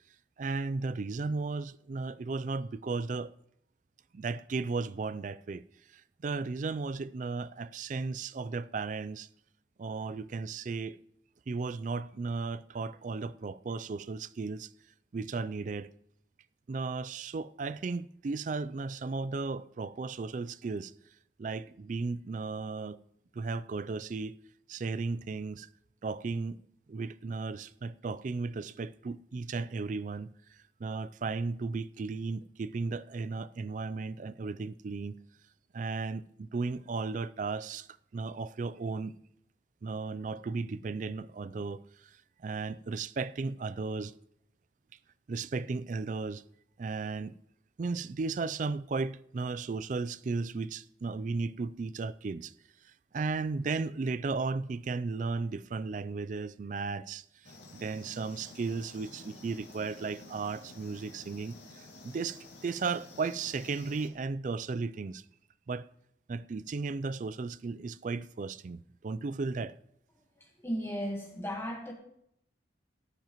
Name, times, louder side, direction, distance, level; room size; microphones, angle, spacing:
voice 1, 0.4-3.3 4.1-5.6 5.9-9.3 9.8-11.0 11.5-14.7 15.1-15.9 16.7-20.9 21.4-23.0 23.3-24.4 24.7-25.7 26.0-26.6 26.9-35.2 35.7-37.9 38.1-39.1 39.8-44.1 45.3-46.4 46.8-47.4 47.8-52.5 52.8-57.5 57.8-65.3 65.7-65.9 66.3-69.8, right 4 dB, 45° right, 0.3 m, -35 dB
sound 1, 57.4-64.1, left 2 dB, 85° left, 2.3 m, -51 dB
voice 2, 70.4-71.9, equal, 15° left, 1.3 m, -36 dB
14.0 x 12.0 x 3.0 m
head